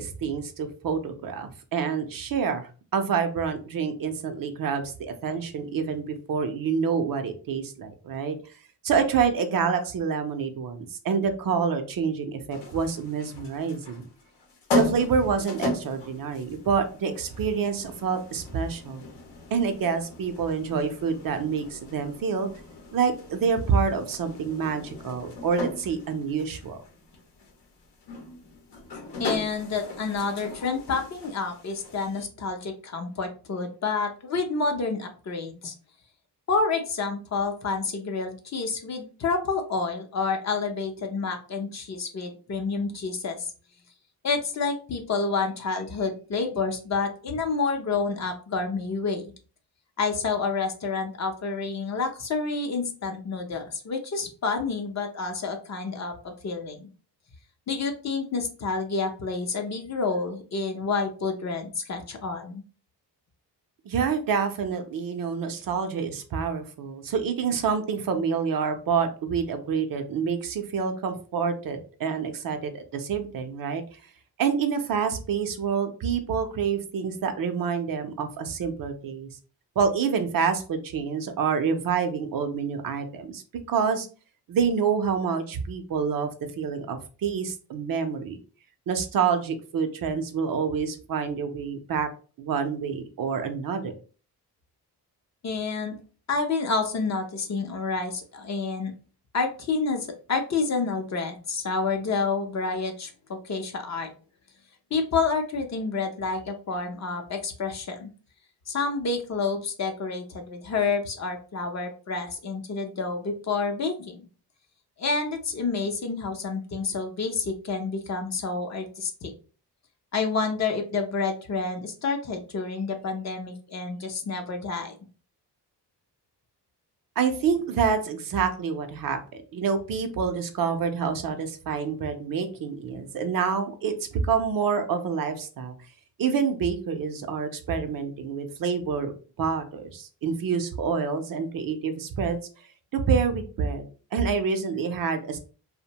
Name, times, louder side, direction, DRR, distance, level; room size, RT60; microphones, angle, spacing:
voice 1, 0.0-8.4 8.8-14.1 14.7-19.0 19.5-22.5 22.9-26.8 63.9-73.8 74.4-79.3 79.8-83.4 83.7-84.1 84.5-86.3 86.6-88.4 88.9-92.1 92.4-93.9 127.2-135.7 136.2-139.1 139.4-142.4 142.9-143.9 144.1-145.4, right 6 dB, 55° right, 7 dB, 0.5 m, -27 dB
sound 1, 12.5-32.2, left 2 dB, 80° left, 0.8 m, -36 dB
voice 2, 29.2-35.7 36.5-43.5 44.2-49.2 50.0-56.9 57.7-62.6 95.4-96.0 96.3-98.9 99.3-104.1 104.9-108.1 108.7-114.2 115.0-119.3 120.1-124.9, left 4 dB, 40° left, 4 dB, 0.6 m, -29 dB
2.6 x 2.1 x 2.8 m, 0.37 s
cardioid pair, 95°, 41 cm